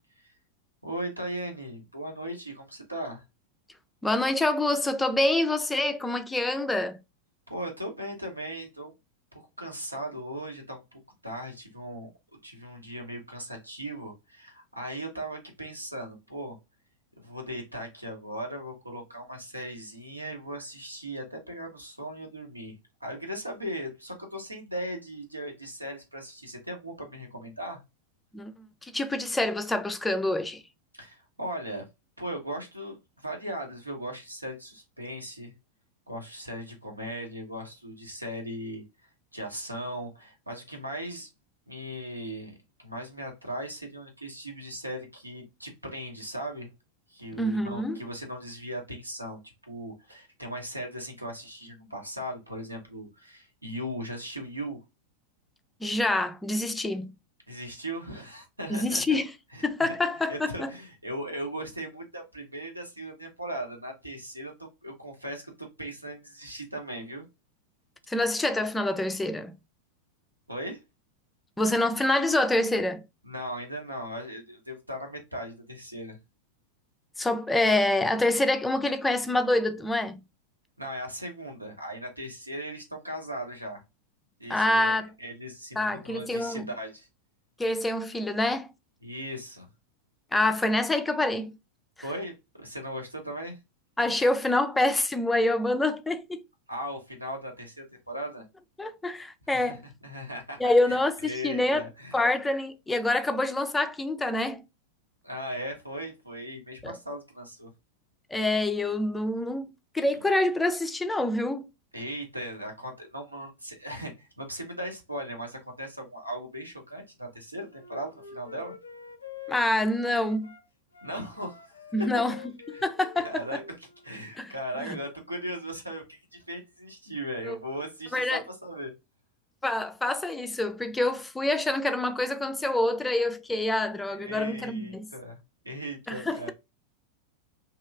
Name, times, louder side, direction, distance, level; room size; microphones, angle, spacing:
voice 1, 0.8-3.2 7.5-8.9 9.3-12.1 12.4-16.6 17.2-27.8 30.9-31.8 32.2-35.5 36.1-38.8 39.3-41.3 41.7-42.5 42.8-46.7 47.1-49.4 49.7-54.8 57.5-59.0 59.5-59.6 60.3-67.2 70.5-70.8 73.2-76.2 80.8-83.8 84.4-84.9 85.2-87.1 89.0-89.7 92.0-93.6 96.7-98.4 99.5-99.8 100.0-101.0 101.2-102.2 105.2-107.7 111.9-118.7 121.0-121.8 122.7-122.8 123.2-128.9 134.1-135.4 135.6-136.5, equal, 85° right, 0.9 m, -38 dB
voice 2, 4.0-7.0 28.3-30.6 47.4-48.0 55.8-57.2 58.7-59.3 59.6-60.7 68.1-69.6 71.6-73.0 77.2-80.2 84.5-85.1 85.8-86.7 87.6-88.7 90.3-91.5 94.0-96.4 98.8-99.8 100.6-101.8 102.1-104.6 106.8-107.0 108.3-111.7 119.5-120.5 121.9-123.4 124.4-124.5 124.8-125.0 127.4-127.6 128.1-128.4 129.6-135.1 136.1-136.5, left 2 dB, 10° left, 0.4 m, -26 dB
Wind instrument woodwind instrument, 117.7-120.6 120.9-124.3, left 7 dB, 75° left, 0.5 m, -46 dB
2.9 x 2.9 x 2.4 m
figure-of-eight pair, 90°, 0 cm